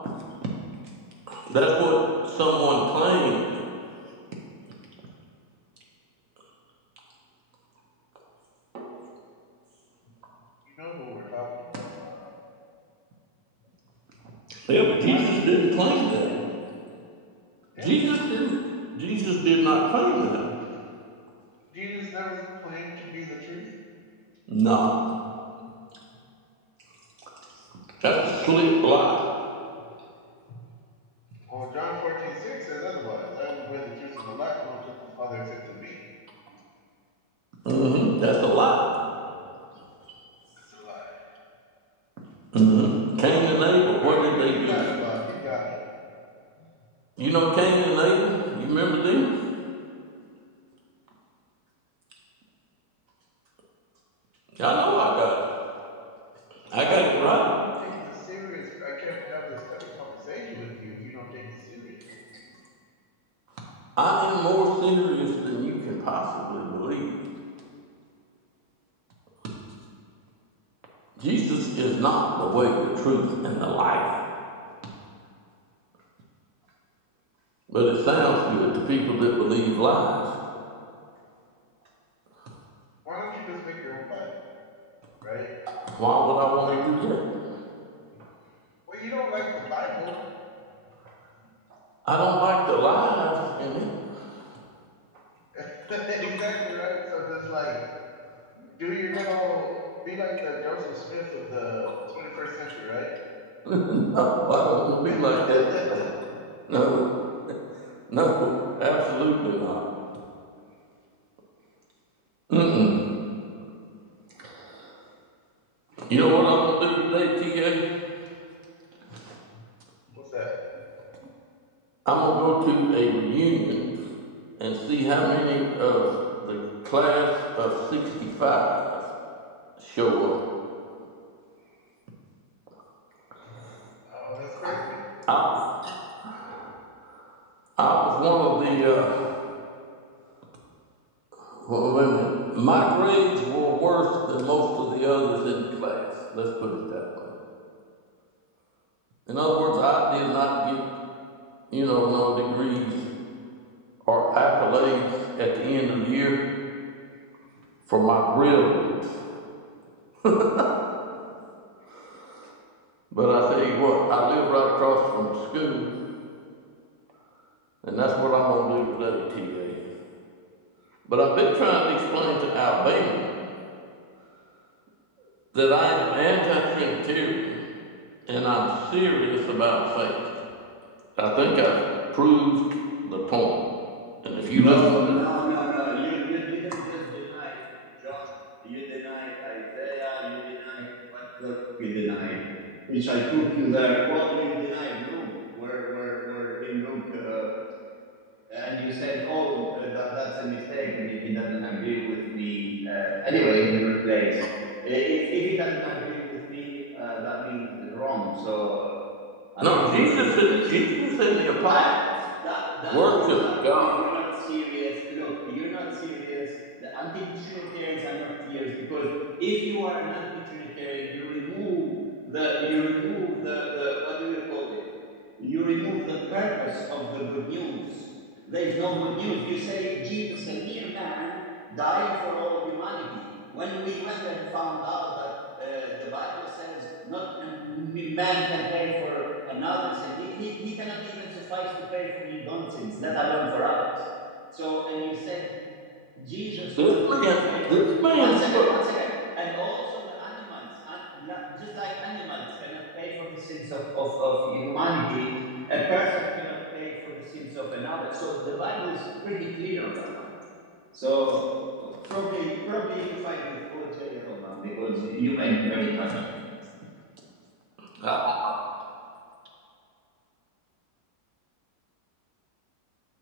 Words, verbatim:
That's what someone claimed. You know what we're talking about. Yeah, but Jesus didn't claim that. Yeah. Jesus didn't. Jesus did not claim that. Jesus never claimed to be the truth? No. That's a slick lie. Well, John fourteen six says otherwise. I am the way, the truth, and the life. No one took the Father except to me. Mm-hmm. That's a lie. That's a lie. Mm-hmm. Cain and Abel, what did they do? You got it, Bob. You got it. You know Cain and Abel? You remember them? I know I got it. I got it right. Take it serious. I can't have this type of conversation with you if you don't take it serious. I am more serious than you can possibly believe. Jesus is not the way, the truth, and the life. But it sounds good to people that believe lies. Why don't you just make your own Bible? Right? Why would I want to do that? Well, you don't like the Bible. I don't like the lies in it. Exactly right. So just like, do your little, be like the Joseph Smith of the twenty-first century, right? No, I don't want to be like that. No. No, absolutely not. Mm-mm. You know what I'm going to do today, T A? What's that? I'm going to go to a reunion and see how many of the class of sixty-five show up. Oh, that's crazy. I, I was one of the, uh, well, wait a minute. My grades were worse than most of the others in the class. Let's put it that way. In other words, I did not get, you know, no degrees or accolades at the end of the year for my brilliance. But I tell you what, I live right across from school. And that's what I'm going to do today, T A. But I've been trying to explain to Alabama that I am anti-Trinitarian and I'm serious about faith. I think I've proved the point. And if you no, listen to no, no, no, you, you didn't just deny John. You deny Isaiah, you deny what we deny. Which I took you there. What do you deny? Luke. Where, where, where in Luke. Uh, And you said, oh, uh, that, that's a mistake, and if he doesn't agree with me, uh, anyway, in your place. If, if he doesn't agree with me, uh, that means wrong. So, uh, no, Jesus is Jesus and the apostles worship God. You're not serious. Look, you're not serious. The anti-Trinitarians are not serious because if you are an anti-Trinitarian, you remove the you remove the, the what do you call it? You remove the purpose of the good news. There is no good news. You say Jesus, a mere man, died for all of humanity. When we went and found out that uh, the Bible says not a man can pay for another sin, he, he cannot even suffice to pay for his own sins, let alone for others. So, and you said Jesus. This man, this man. One second, one second. And also the animals, just like animals cannot pay for the sins of, of, of humanity, a person cannot sins of another. So the Bible is pretty clear on that. So probably probably you fight with O J on that because you make very much. Ah.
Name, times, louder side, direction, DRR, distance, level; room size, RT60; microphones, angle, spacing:
voice 1, 1.3-3.5 8.7-9.0 14.5-16.3 17.8-18.6 19.0-20.4 24.5-25.0 28.0-29.3 37.6-38.9 42.5-44.9 47.2-49.4 54.6-55.5 56.6-57.5 57.9-58.0 64.0-67.1 71.2-74.2 77.7-80.4 85.9-87.2 92.0-94.4 99.1-99.2 103.6-105.6 105.9-106.0 106.7-107.1 107.5-107.6 108.1-109.8 112.5-112.9 114.4-114.9 116.0-117.8 119.1-119.4 122.1-124.1 124.6-129.0 129.8-130.4 133.5-133.8 134.6-134.8 135.3-136.7 137.0-137.2 137.8-139.4 141.4-146.1 146.3-147.3 149.3-150.8 151.7-153.1 154.1-156.5 157.9-159.3 160.2-160.7 161.9-162.5 163.1-165.9 167.8-169.8 171.1-173.3 175.5-177.6 178.3-180.2 181.2-181.8 182.1-182.6 183.0-183.6 184.2-184.8 209.6-211.8 212.9-214.0 246.5-247.4 247.7-248.7 262.0-262.2 267.8-268.2 268.4-268.5, right 2 dB, 60° right, -1 dB, 0.9 m, -23 dB
voice 2, 10.8-11.5 11.7-12.3 15.1-15.7 16.1-16.5 17.7-18.1 20.6-20.8 21.7-23.6 30.5-30.6 31.5-36.0 40.7-41.3 44.0-45.8 56.7-57.1 57.4-62.0 83.1-84.3 85.2-85.5 86.6-86.8 88.9-90.2 95.5-97.8 98.6-99.8 100.0-103.1 105.1-106.1 120.1-120.6 133.4-133.7 134.0-135.0, left 2 dB, 85° left, -3 dB, 0.5 m, -33 dB
voice 3, 184.5-187.6 188.0-188.3 188.6-190.8 191.1-191.5 191.8-192.4 192.9-195.3 195.6-197.5 198.5-204.4 204.8-208.9 209.6-210.6 211.5-211.9 212.4-216.4 216.8-219.1 219.4-221.9 222.3-224.8 225.4-228.0 228.5-231.4 231.7-233.2 233.5-235.3 235.6-244.0 244.5-245.5 246.2-247.8 248.1-249.1 249.3-255.3 255.7-260.3 260.9-261.4 261.8-266.2, right 1 dB, 85° right, -8 dB, 1.7 m, -29 dB
7.5 x 5.6 x 2.9 m, 2.3 s
omnidirectional pair, 1.9 m